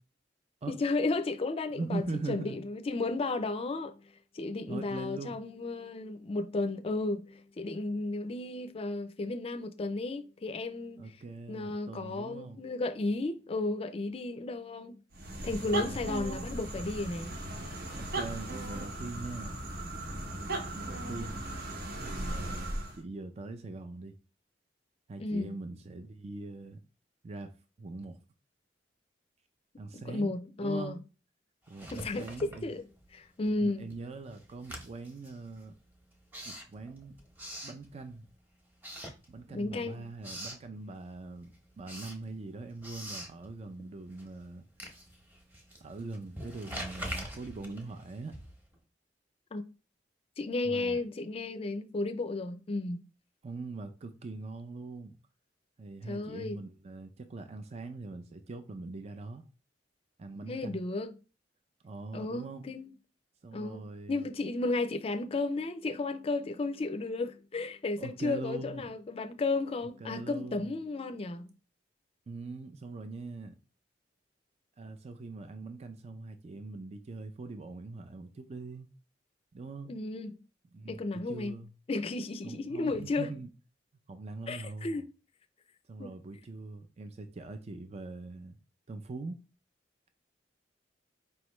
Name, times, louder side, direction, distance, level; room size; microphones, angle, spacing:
voice 1, 0.7-4.0 4.3-11.0 11.5-15.0 15.4-17.4 25.2-25.5 29.9-31.0 31.9-32.8 33.1-33.9 39.5-40.0 49.5-49.7 50.4-53.0 56.1-56.6 60.5-61.1 62.1-62.9 63.5-71.5 79.9-80.4 80.9-81.6 81.9-83.3 84.5-85.1 86.0-86.1, left 2 dB, 30° left, 0.4 m, -33 dB
voice 2, 1.7-2.6 4.7-5.3 11.0-12.6 15.6-16.1 17.9-19.7 20.7-21.5 22.0-24.2 25.1-26.8 27.2-28.2 29.8-31.0 31.7-32.7 33.6-35.7 36.4-37.2 37.6-38.2 39.3-44.7 45.8-48.3 50.6-51.0 53.4-55.2 55.8-59.4 60.2-60.8 61.8-62.6 63.4-64.3 68.0-68.9 70.0-70.7 72.3-73.5 74.8-78.9 79.5-79.9 80.7-81.7 82.4-83.5 84.1-85.0 85.9-88.6 88.9-89.4, right 3 dB, 35° right, 0.4 m, -42 dB
sound 1, 15.1-23.0, right 1 dB, 55° right, 0.9 m, -37 dB
Writing, 31.7-33.3 33.6-38.4 38.7-39.7 40.0-40.7 41.1-48.8, equal, 10° right, 0.9 m, -45 dB
4.6 x 3.1 x 3.0 m
head